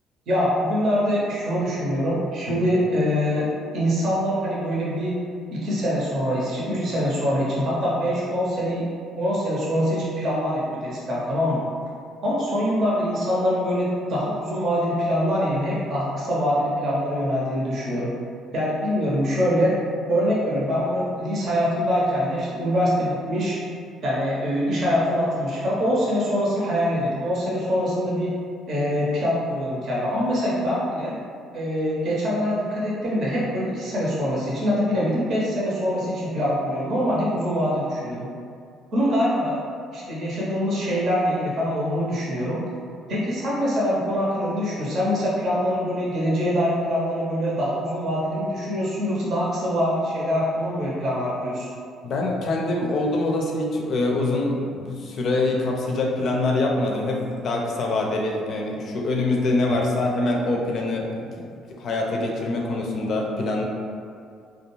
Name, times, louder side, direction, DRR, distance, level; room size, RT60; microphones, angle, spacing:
voice 1, 0.3-3.5 3.7-5.2 5.5-8.8 9.2-11.7 12.2-18.1 18.5-19.8 20.1-23.6 24.0-28.3 28.7-31.1 31.5-38.3 38.9-39.5 39.9-42.6 43.1-51.7, equal, 55° right, -6 dB, 0.6 m, -24 dB
voice 2, 52.0-61.5 61.8-63.6, left 2 dB, 55° left, 0 dB, 0.4 m, -24 dB
2.4 x 2.2 x 3.0 m, 2.3 s
hypercardioid pair, 55°, 0 cm